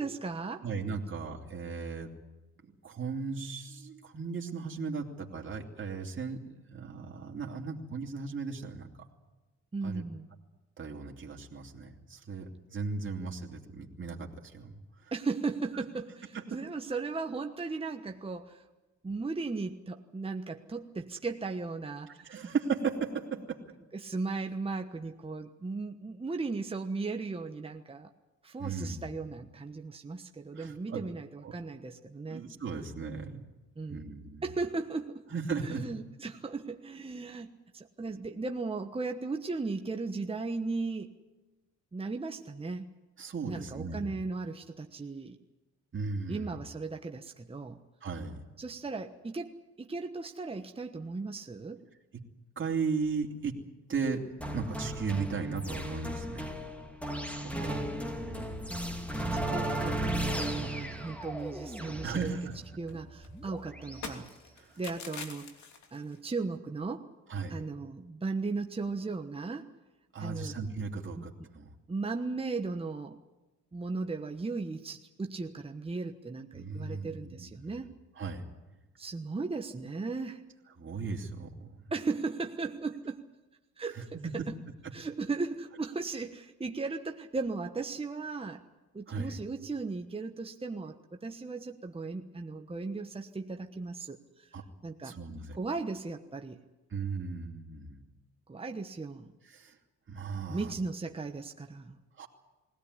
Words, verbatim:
ですか？はい、なんか、ええ、今し今月の初めだったか、らいええ、せんああ、ななんか今月の初めでしたね、なんか。あれ、あっうん。たような気がしますね。それ、全然忘れてて、み見なかったですけども。でもそれはほんとになんかこう、無理にとなんか取ってつけたようなスマイルマークにこう、んん無理にそう見えるようになんか、フォースしうん。たような感じもしますけど、でも見あの、てみないと分かんないですけどね。うん、そうですね。うん。うん。そうでそうです。ででも、こうやって宇宙に行ける時代になりましたね。そうですね。なんかお金のある人たち、う今はん。それだけですけど。はい。そしたら、行け行けるとしたら行きたいと思います？いっかい行って、なんか地球見たいなとは思いますね。それはどういう風に、ほんとに実際にそれだけ地球が青かったのか。で、あとあのあの中国の、はい。あの万里の長城が、あああ、の、実際見えるかどうかってのを。マンメイドのものでは唯一宇宙から見えるってなんかうー言われてるんですよん。ね。はい。すごいですね。すごいですよ。だから、もし行けるとでも私は、うちはい。もし宇宙に行けるとしても、私はちょっとごえんあの、ご遠慮さしていただきます。あ、なんかすみません。怖いです、やっぱり。うーん。怖いですよ。まあ未知の世界ですから。は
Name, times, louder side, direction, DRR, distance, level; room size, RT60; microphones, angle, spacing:
voice 1, 0.0-0.7 9.7-10.3 15.1-18.7 19.0-22.5 23.9-28.1 28.4-32.4 33.1-33.4 33.8-34.1 34.4-35.2 35.6-41.1 41.9-42.8 43.5-45.4 46.3-47.8 48.6-51.8 57.5-58.1 59.3-62.4 62.8-64.3 64.8-65.5 65.9-67.1 67.5-69.7 70.2-70.6 71.1-71.5 71.9-73.2 73.7-77.9 79.0-80.4 81.9-83.2 83.8-84.5 84.9-88.6 88.9-94.5 94.8-95.2 95.5-96.6 98.5-99.3 100.5-102.0, right 3 dB, 20° right, 5 dB, 1.2 m, -37 dB
voice 2, 0.6-2.1 2.8-8.9 9.8-10.1 10.8-14.7 15.0-15.1 16.3-16.4 22.2-23.6 28.6-29.0 30.5-31.0 31.4-31.5 32.3-33.4 33.9-34.5 35.3-35.8 43.2-44.1 45.9-46.6 48.0-48.4 52.6-53.5 53.9-56.5 57.3-57.8 58.2-58.7 59.2-59.7 62.0-62.5 64.6-64.7 67.3-67.5 70.1-71.7 76.5-77.7 78.2-78.4 80.8-81.7 83.9-84.3 89.1-89.3 94.5-94.6 95.0-95.6 96.9-98.0 99.4-99.8 100.1-100.7 102.2-102.3, right 5 dB, 40° right, 0 dB, 3.0 m, -36 dB
sound 1, 54.4-64.1, right 1 dB, 5° left, 2.8 m, -36 dB
sound 2, 57.5-58.0 58.4-58.5 58.8-59.0 59.2-59.8 60.1-61.5 61.8-66.2, left 6 dB, 65° left, 2.9 m, -48 dB
21.5 x 17.0 x 9.9 m, 1.1 s
cardioid pair, 90°, 30 cm